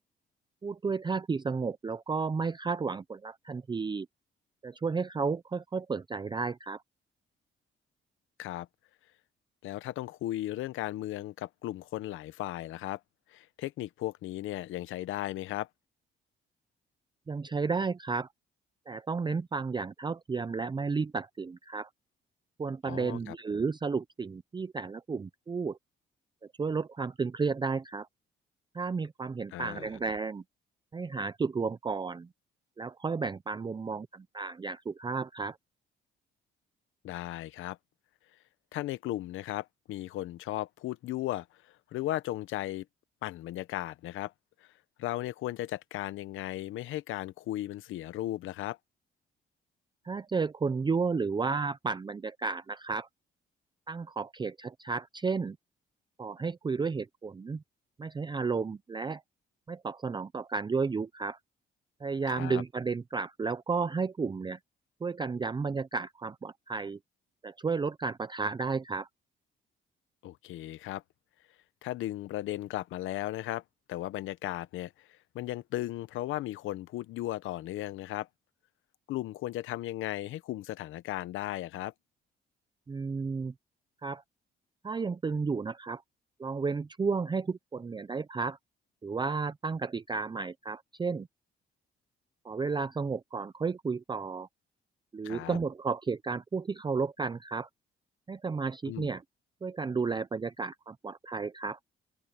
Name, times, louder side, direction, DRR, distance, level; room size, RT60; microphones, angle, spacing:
voice 1, 0.6-4.1 4.6-6.8 17.3-18.3 18.9-21.9 22.6-25.8 26.6-28.1 28.7-30.4 30.9-32.3 32.8-35.6 50.0-53.1 53.9-55.6 56.2-57.6 58.0-59.2 59.7-61.4 62.0-64.6 65.0-67.0 67.4-69.1 82.9-83.5 84.0-84.2 84.8-86.0 86.4-88.6 89.0-91.3 92.4-94.5 95.1-97.7 98.3-99.2 99.6-101.8, right 4 dB, 20° right, 0.6 m, -32 dB
voice 2, 9.6-13.0 13.3-15.7 22.8-23.4 29.5-29.9 37.0-37.8 38.7-42.9 43.2-44.3 45.0-48.8 62.3-62.6 70.2-71.0 71.8-73.6 73.9-75.1 75.3-78.3 79.1-81.9 95.2-95.6 98.9-99.1, left 15 dB, 85° left, 0.8 m, -36 dB
open air
cardioid pair, 90°, 20 cm